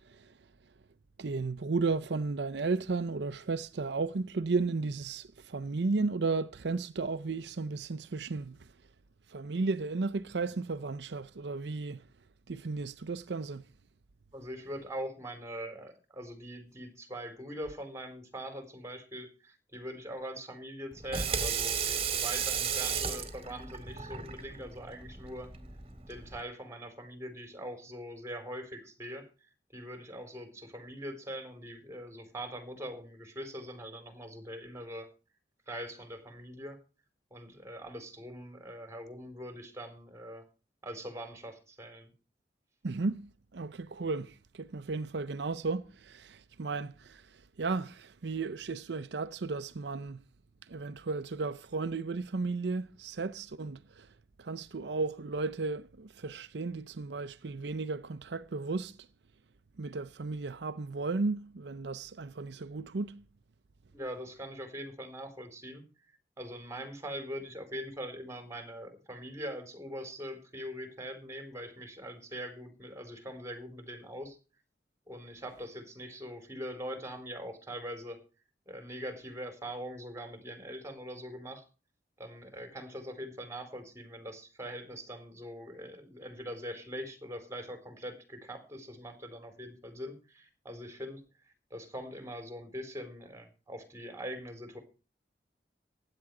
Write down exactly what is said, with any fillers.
den Bruder von deinen Eltern oder Schwester auch inkludieren in dieses Familien, oder trennst du da auch wie ich so ein bisschen zwischen Familie, der innere Kreis, und Verwandtschaft, oder wie definierst du das Ganze? Also ich würde auch meine, also die, die zwei Brüder von meinem Vater zum Beispiel, die würde ich auch als Familie zählen, aber so weiter entfernte Verwandte nicht so unbedingt, also eigentlich nur den Teil von meiner Familie, die ich auch so sehr häufig sehe, die würde ich auch so zur Familie zählen, und die äh, so Vater, Mutter und Geschwister sind halt dann nochmal so der innere Kreis von der Familie, und äh, alles drum äh, herum würde ich dann äh, als Verwandtschaft zählen. Mhm. Okay, cool. Geht mir auf jeden Fall genauso. Ich meine, ja, wie stehst du eigentlich dazu, dass man eventuell sogar Freunde über die Familie setzt, und kannst du auch Leute verstehen, die zum Beispiel weniger Kontakt bewusst mit der Familie haben wollen, wenn das einfach nicht so gut tut? Ja, das kann ich auf jeden Fall nachvollziehen. Also in meinem Fall würde ich auf jeden Fall immer meine Familie als oberste Priorität nehmen, weil ich mich halt sehr gut mit, also ich komme sehr gut mit denen aus, und ich habe das jetzt nicht so, viele Leute haben ja auch teilweise äh, negative Erfahrungen sogar mit ihren Eltern oder so gemacht. Dann äh, kann ich das auf jeden Fall nachvollziehen, wenn das Verhältnis dann so äh, entweder sehr schlecht oder vielleicht auch komplett gekappt ist. Das macht ja dann auf jeden Fall Sinn. Also ich finde, das kommt immer so ein bisschen äh, auf die eigene Situation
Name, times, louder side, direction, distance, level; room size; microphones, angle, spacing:
voice 1, 1.2-8.7 9.3-12.0 12.5-13.7 42.8-50.2 50.6-54.1 54.4-59.0 59.8-63.2, right 3 dB, 75° right, 0.6 m, -34 dB
voice 2, 14.3-25.5 26.1-29.3 29.7-35.1 35.7-36.8 37.3-40.4 40.8-42.1 63.9-65.8 66.4-74.4 75.1-78.2 78.7-81.6 82.2-94.8, equal, 15° right, 4.4 m, -42 dB
Water tap faucet / Sink (filling or washing), 20.9-26.4, right 6 dB, 35° right, 2.3 m, -34 dB
15.5 x 11.0 x 4.9 m
head